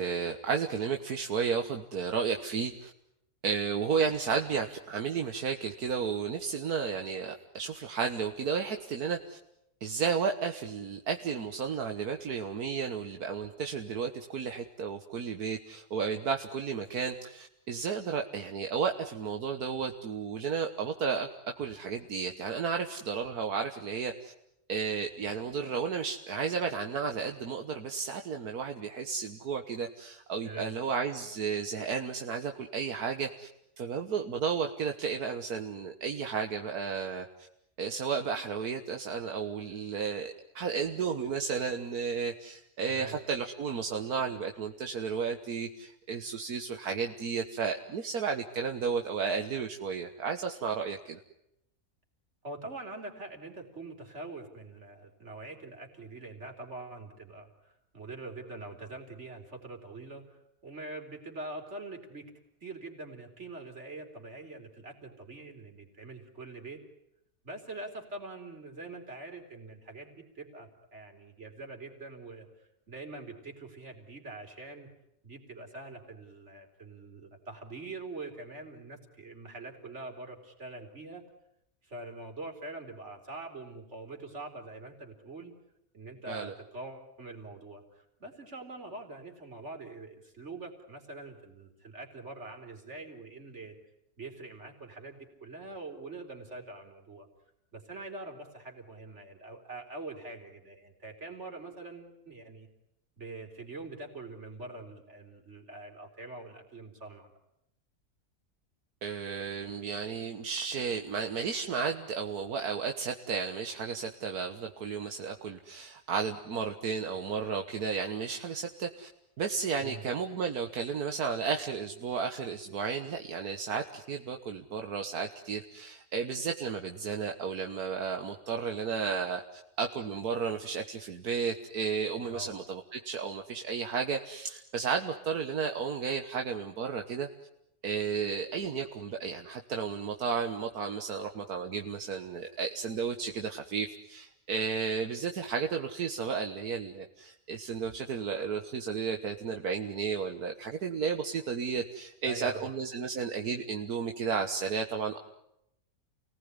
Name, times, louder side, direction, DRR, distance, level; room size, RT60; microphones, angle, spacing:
voice 1, 0.0-2.9 3.4-9.4 9.8-21.3 21.6-24.3 24.7-33.5 33.8-37.5 37.8-51.2 86.3-86.5 109.0-119.1 119.4-137.3 137.8-155.2, right 6 dB, 75° right, 4 dB, 1.8 m, -33 dB
voice 2, 42.8-43.2 52.4-62.3 62.6-66.8 67.4-74.9 75.2-81.2 81.8-85.5 85.9-93.7 94.2-97.3 97.7-102.7 103.2-107.3 119.8-120.0 132.3-132.5 152.3-152.7, right 2 dB, 45° right, 4 dB, 4.3 m, -44 dB
29.5 x 19.0 x 9.7 m, 0.82 s
omnidirectional pair, 1.6 m